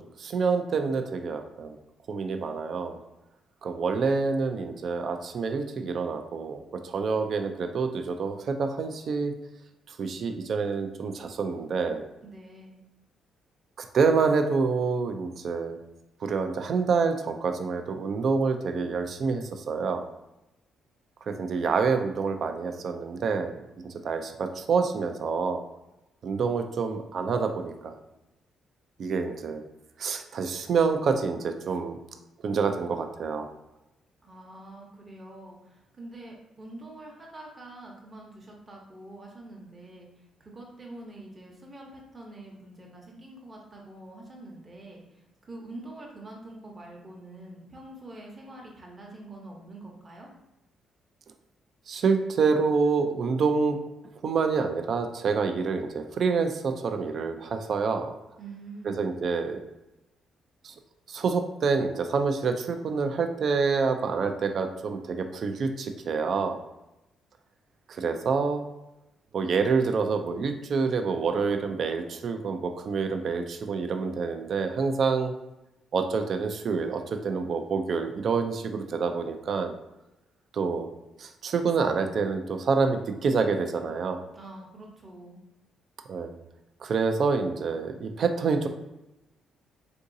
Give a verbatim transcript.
수면 때문에 되게 약간 고민이 많아요. 그러니까 원래는 인제 아침에 일찍 일어나고 뭐 저녁에는 그래도 늦어도 새벽 한 시, 두 시 이전에는 좀 잤었는데 네. 그때만 해도 인제 무려 인제 한 달 전까지만 해도 운동을 되게 열심히 했었어요. 그래서 인제 야외 운동을 많이 했었는데 인제 날씨가 추워지면서 운동을 좀 안 하다 보니까 이게 인제 다시 수면까지 인제 좀 문제가 된 것 같아요. 아 그래요. 근데 운동을 하다가 그만두셨다고 하셨는데 그것 때문에 이제 수면 패턴에 문제가 생긴 것 같다고 하셨는데 그 운동을 그만둔 거 말고는 평소에 생활이 달라진 거는 없는 건가요? 실제로 운동뿐만이 아니라 제가 일을 인제 프리랜서처럼 일을 해서요. 그래서 음. 인제 소 소속된 인제 사무실에 출근을 할 때하고 안 할 때가 좀 되게 불규칙해요. 그래서 뭐 예를 들어서 뭐 일 주일에 뭐 월요일은 매일 출근 뭐 금요일은 매일 출근 이러면 되는데 항상 어쩔 때는 수요일 어쩔 때는 뭐 목요일 이런 식으로 되다 보니까 또 출근을 안 할 때는 또 사람이 늦게 자게 되잖아요. 아 그렇죠. 예. 그래서 인제 이 패턴이 좀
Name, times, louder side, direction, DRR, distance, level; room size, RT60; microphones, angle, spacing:
voice 1, 0.0-1.8 2.1-3.0 3.6-9.3 9.9-12.0 13.9-15.8 16.2-20.0 21.3-23.6 23.8-25.6 26.2-27.9 29.0-29.6 30.0-32.0 32.4-33.5 51.9-53.8 54.2-58.1 58.8-59.6 60.6-60.7 61.1-66.6 67.9-68.7 69.3-75.3 75.9-79.7 80.5-80.9 81.2-84.2 86.1-86.4 86.8-88.7, right 5 dB, 60° right, 6 dB, 0.3 m, -27 dB
voice 2, 12.2-12.8 34.2-40.1 40.4-45.0 45.4-50.3 58.4-59.0 84.3-85.4, right 2 dB, 30° right, -1 dB, 0.8 m, -45 dB
3.8 x 2.6 x 2.6 m, 0.94 s
cardioid pair, 90°, 0 cm